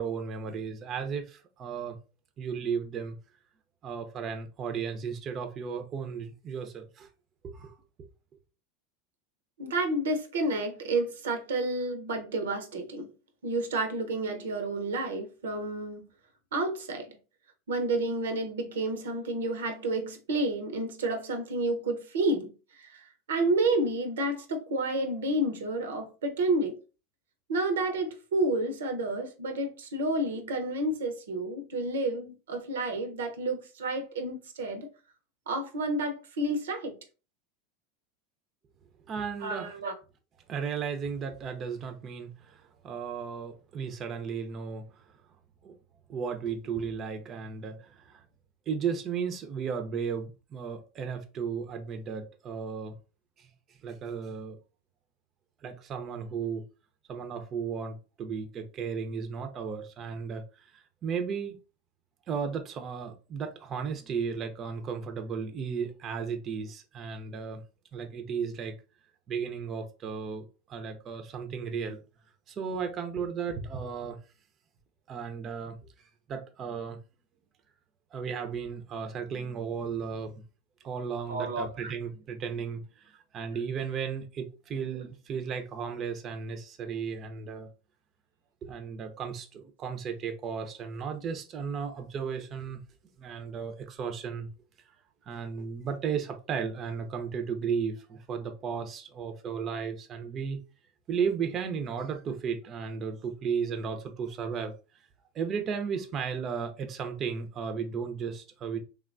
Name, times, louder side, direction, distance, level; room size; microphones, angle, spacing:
voice 1, 0.0-2.0 2.4-3.2 3.8-7.1 7.4-7.7 39.0-39.7 40.5-45.0 45.6-45.8 46.1-48.2 48.7-52.9 53.4-53.5 53.8-54.6 55.6-56.6 57.1-61.6 62.3-67.6 67.9-68.8 69.3-70.4 70.7-72.0 72.5-74.2 75.1-75.8 76.3-77.0 78.1-80.4 80.8-87.7 88.6-92.8 93.2-94.5 95.2-100.6 101.1-104.7 105.3-108.8, right 6 dB, 35° right, 0.5 m, -35 dB
voice 2, 9.6-13.1 13.4-16.1 16.5-17.2 17.7-26.8 27.5-34.9 35.5-36.9 39.4-39.9 81.3-81.9, right 2 dB, 85° right, 0.6 m, -30 dB
3.2 x 2.2 x 2.4 m
hypercardioid pair, 100°, 0 cm